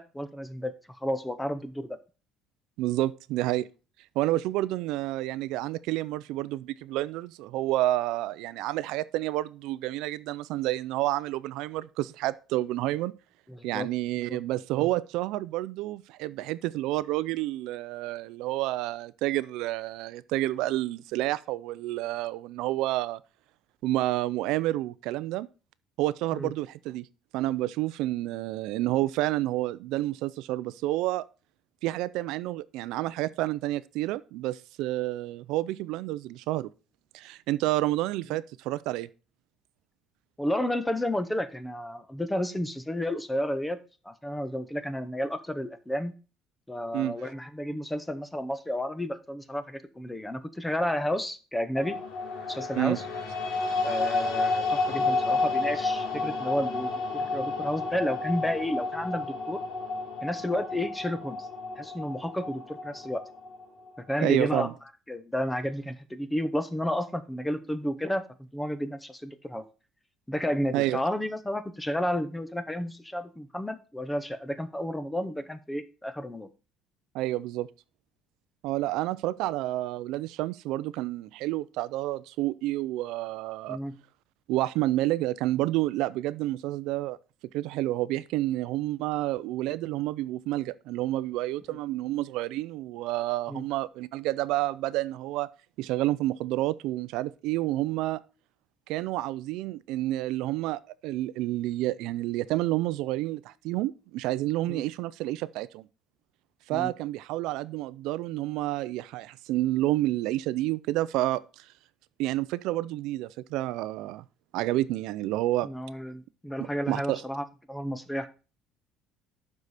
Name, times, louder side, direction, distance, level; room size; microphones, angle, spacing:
voice 1, 0.0-2.0 13.5-13.9 14.3-14.4 26.3-26.5 40.4-43.8 44.0-46.1 46.7-52.0 52.5-53.0 53.8-59.6 60.2-61.5 61.8-63.2 64.0-64.7 65.1-69.6 70.3-76.5 83.7-84.0 93.5-93.6 104.7-104.8 106.7-106.9 115.6-118.3, left 1 dB, 5° left, 0.6 m, -31 dB
voice 2, 2.8-3.7 4.2-13.1 13.6-23.2 23.8-25.5 26.0-27.1 27.3-31.2 31.8-36.7 37.1-39.1 46.9-47.2 52.8-53.0 64.2-64.7 70.7-71.0 77.1-77.7 78.6-83.8 84.5-87.2 87.5-95.5 95.8-98.2 98.9-105.8 106.7-111.6 112.2-114.2 114.5-115.7 116.9-117.2, right 16 dB, 70° right, 0.4 m, -29 dB
sound 1, 51.8-64.0, left 3 dB, 60° left, 2.0 m, -31 dB
11.5 x 4.8 x 4.1 m
cardioid pair, 180°, 0 cm